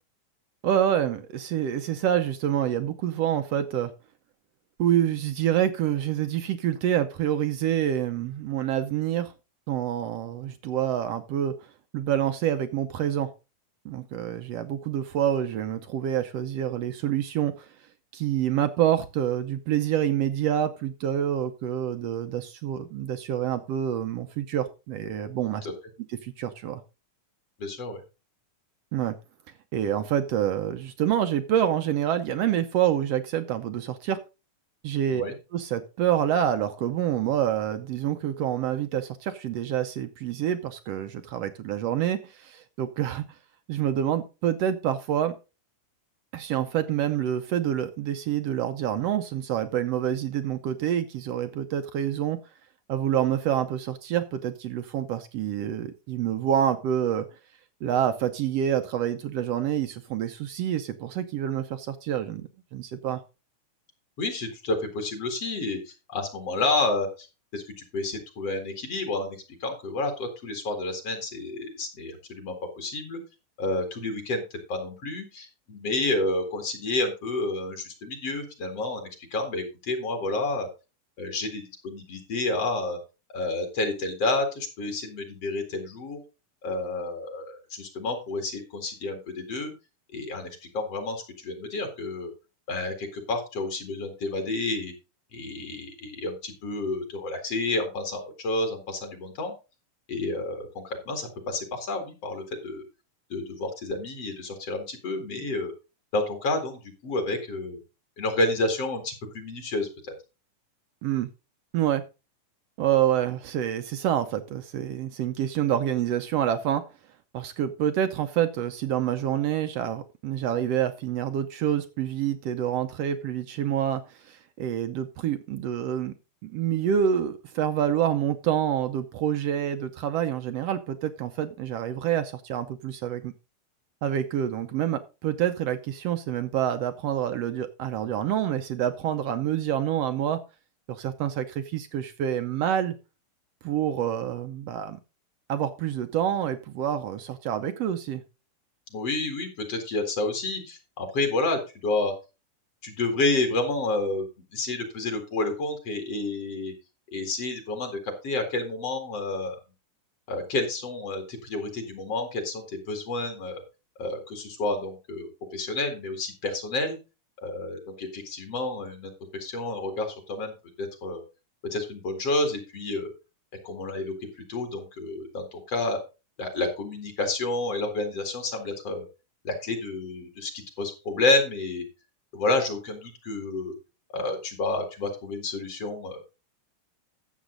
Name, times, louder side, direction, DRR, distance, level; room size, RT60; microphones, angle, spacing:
voice 1, 0.6-3.9 4.8-9.3 9.7-11.5 11.9-13.3 13.8-17.7 18.1-25.7 26.1-26.8 28.9-29.2 29.7-34.2 34.8-43.2 43.7-45.3 46.3-52.4 52.9-57.2 57.8-63.2 111.0-111.3 111.7-112.0 112.8-116.8 117.3-126.1 126.4-133.3 134.0-140.4 140.9-142.9 143.6-145.0 145.5-148.2, right 10 dB, 80° right, 9 dB, 1.4 m, -27 dB
voice 2, 27.6-28.0 35.1-35.3 64.2-67.3 67.5-73.2 73.6-74.4 74.7-80.7 81.2-83.0 83.3-86.2 86.6-89.7 90.1-90.5 90.7-92.3 92.7-94.9 95.3-99.5 100.1-102.8 103.3-105.7 106.1-107.8 108.2-110.1 148.9-152.1 152.8-154.3 154.5-156.7 157.1-159.6 160.3-163.6 164.0-167.0 167.4-169.1 169.4-171.2 171.7-173.1 173.6-174.1 174.5-176.0 176.4-179.0 179.4-180.5 180.8-181.8 182.3-183.7 184.1-186.2, left 2 dB, 50° left, 5 dB, 2.9 m, -30 dB
13.0 x 7.4 x 3.9 m, 0.30 s
omnidirectional pair, 3.7 m